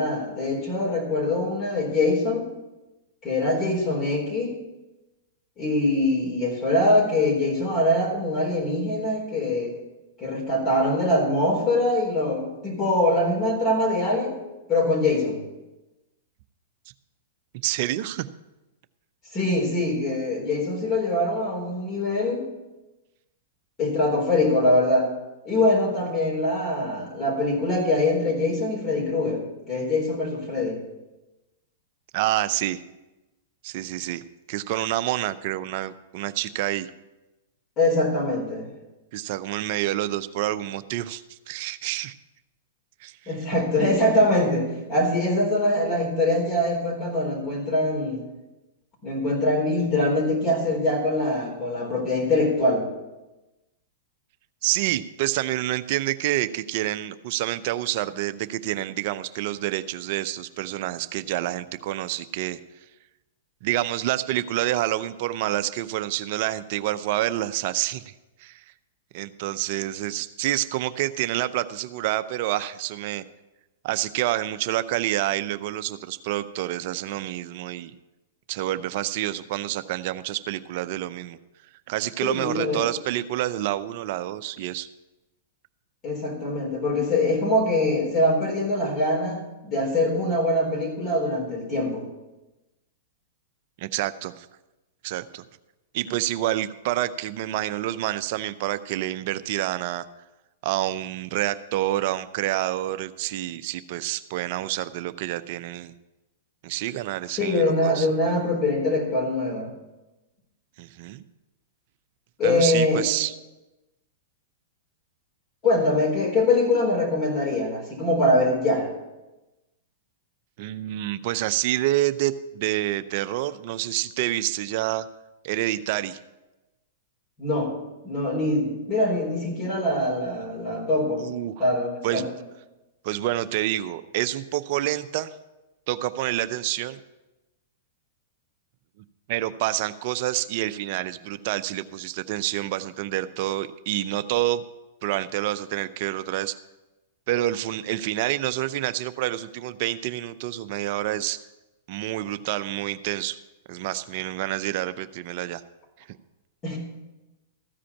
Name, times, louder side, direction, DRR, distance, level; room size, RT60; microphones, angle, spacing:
voice 1, 0.0-2.5 3.2-4.5 5.6-9.7 10.2-14.4 14.7-15.4 19.3-22.5 23.8-25.1 25.4-29.4 29.7-30.8 37.8-38.7 43.3-48.2 49.0-52.9 82.2-82.9 86.0-92.0 107.4-109.7 112.4-113.0 115.6-118.9 127.4-127.7 128.0-131.2 131.6-132.3 156.6-156.8, left 1 dB, 35° left, -2 dB, 3.9 m, -23 dB
voice 2, 17.6-18.3 32.1-32.8 33.6-36.9 39.1-42.1 43.0-43.3 54.6-62.6 63.6-68.1 68.4-68.6 69.1-73.2 73.8-77.9 78.5-81.4 81.9-84.9 93.8-94.5 95.0-95.4 95.9-100.1 100.6-105.9 106.6-108.1 110.8-111.2 112.4-113.3 120.6-125.1 125.4-126.2 131.2-131.6 132.0-132.3 133.0-135.3 135.9-137.0 139.3-144.6 145.0-146.5 147.3-151.4 151.9-153.4 153.7-155.6 156.1-156.2, right 14 dB, 55° right, 13 dB, 0.6 m, -28 dB
14.5 x 5.0 x 8.4 m, 1.0 s
hypercardioid pair, 115°, 0 cm